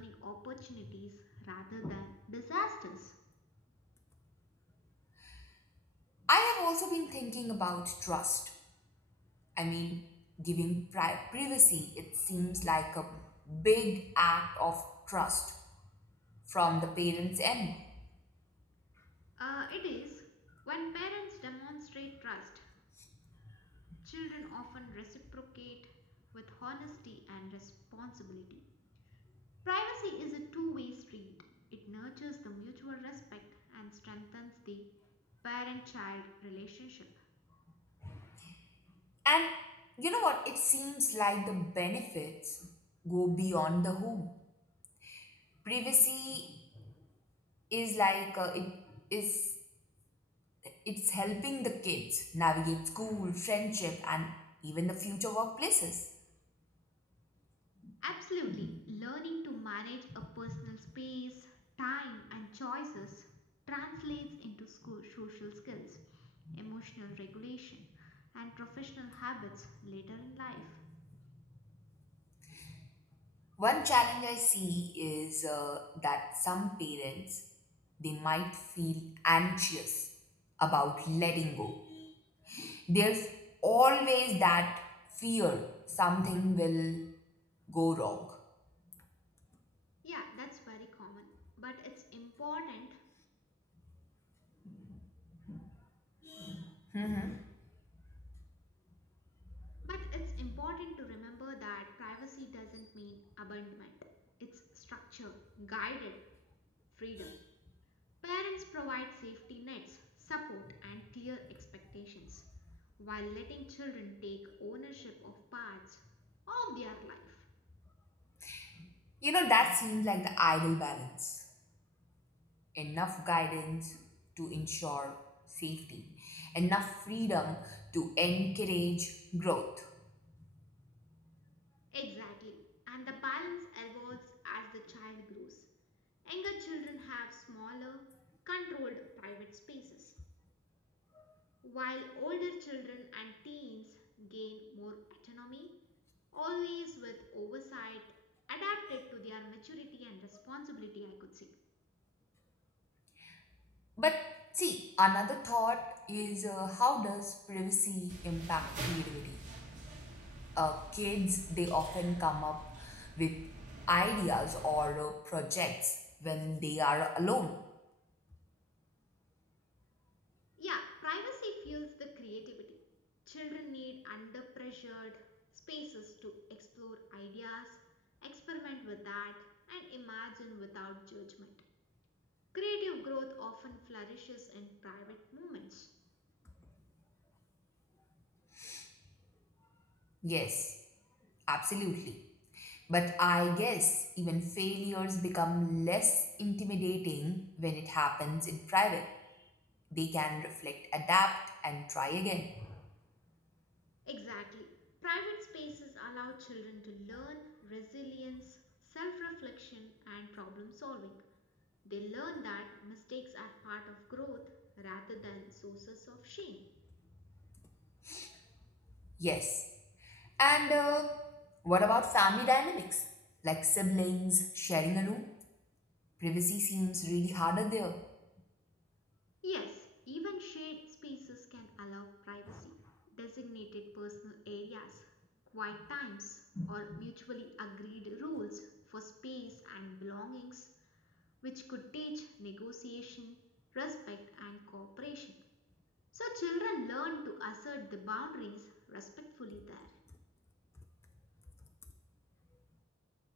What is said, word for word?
opportunities rather than disasters. I have also been thinking about trust. I mean, giving pri- privacy, it seems like a big act of trust from the parents' end. Uh, it is when parents demonstrate trust, children often reciprocate with honesty and responsibility. Privacy is a two way street. It nurtures the mutual respect and strengthens the parent child relationship. And you know what? It seems like the benefits go beyond the home. Privacy is like uh, it is it's helping the kids navigate school, friendship, and even the future workplaces. Absolutely. Learning to manage a personal space, time, and choices translates into school social skills, emotional regulation, and professional habits later in life. One challenge I see is uh, that some parents they might feel anxious about letting go. There's always that fear something will go wrong. Yeah, that's very common. But it's important But it's important to remember that privacy doesn't mean abandonment. It's structure, guided freedom. Parents provide safety nets, support, and clear expectations while letting children take ownership of parts of their life. You know, that seems like the ideal balance. Enough guidance to ensure safety, enough freedom to encourage growth. Exactly. And the balance evolves as the child grows. Younger children have smaller, controlled private spaces, while older children and teens gain more autonomy, always with oversight adapted to their maturity and responsibility, I could say. But see, another thought is uh, how does privacy impact creativity? Uh, kids, they often come up with ideas or uh, projects when they are alone. Yeah, privacy fuels the creativity. Children need under pressured spaces to explore ideas, experiment with that, and imagine without judgment. Creative growth often flourishes in private moments. Yes, absolutely. But I guess even failures become less intimidating when it happens in private. They can reflect, adapt, and try again. Exactly. Private spaces allow children to learn resilience, self reflection, and problem solving. They learn that mistakes are part of growth rather than sources of shame. Yes. And uh, what about family dynamics? Like siblings sharing a room? Privacy seems really harder there. Yes, even shared spaces can allow privacy, designated personal areas, quiet times, or mutually agreed rules for space and belongings, which could teach negotiation, respect, and cooperation. So children learn to assert the boundaries respectfully there.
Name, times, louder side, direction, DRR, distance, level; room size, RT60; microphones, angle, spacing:
voice 1, 0.0-3.1 19.4-20.2 20.7-22.7 24.0-25.9 26.3-28.6 29.6-31.3 31.7-33.4 33.7-34.8 35.4-37.0 58.0-63.3 63.7-66.3 66.5-70.8 90.0-91.3 91.6-93.0 99.8-103.9 104.4-106.1 107.0-107.3 108.2-111.4 111.9-112.4 113.0-116.0 116.5-117.4 131.9-132.6 132.9-135.6 136.2-138.0 138.5-140.1 141.6-145.0 145.2-145.7 146.3-148.0 148.5-151.5 170.6-172.8 173.3-175.2 175.7-176.3 176.6-177.7 178.2-179.3 179.7-181.5 182.5-185.9 204.1-204.7 205.0-208.6 208.9-211.1 211.8-214.4 214.8-216.6 229.4-232.7 233.1-235.1 235.5-236.4 236.7-240.7 241.4-243.4 243.7-245.3 246.1-249.1 249.4-249.9, left 3 dB, 65° left, 6 dB, 0.8 m, -44 dB
voice 2, 6.3-8.4 9.6-10.0 10.4-13.2 13.5-15.4 16.5-17.8 38.1-38.6 39.2-39.6 40.0-42.6 43.0-44.3 45.0-45.3 45.7-46.5 47.7-48.7 49.1-49.4 50.9-54.3 54.6-56.0 57.8-57.9 66.5-66.6 72.5-72.8 73.6-77.4 78.0-80.1 80.6-82.1 82.5-83.3 83.6-84.8 85.2-87.1 87.7-88.3 94.7-95.0 95.5-95.6 96.2-96.7 96.9-97.4 118.4-118.9 119.2-121.4 122.7-124.0 124.4-125.2 125.6-129.9 153.2-153.4 154.0-154.3 154.6-159.4 160.6-163.5 163.9-166.0 166.2-167.6 188.6-188.9 190.2-190.7 191.5-192.2 192.5-199.1 199.9-202.8 218.0-218.3 219.2-219.6 220.0-221.2 221.6-223.0 223.4-225.3 226.2-228.0 232.5-232.6 236.6-236.7, left 2 dB, 15° left, 5 dB, 0.4 m, -32 dB
sound 1, 158.1-164.9, right 2 dB, 40° right, 1.4 m, -46 dB
6.9 x 6.7 x 4.9 m, 0.96 s
head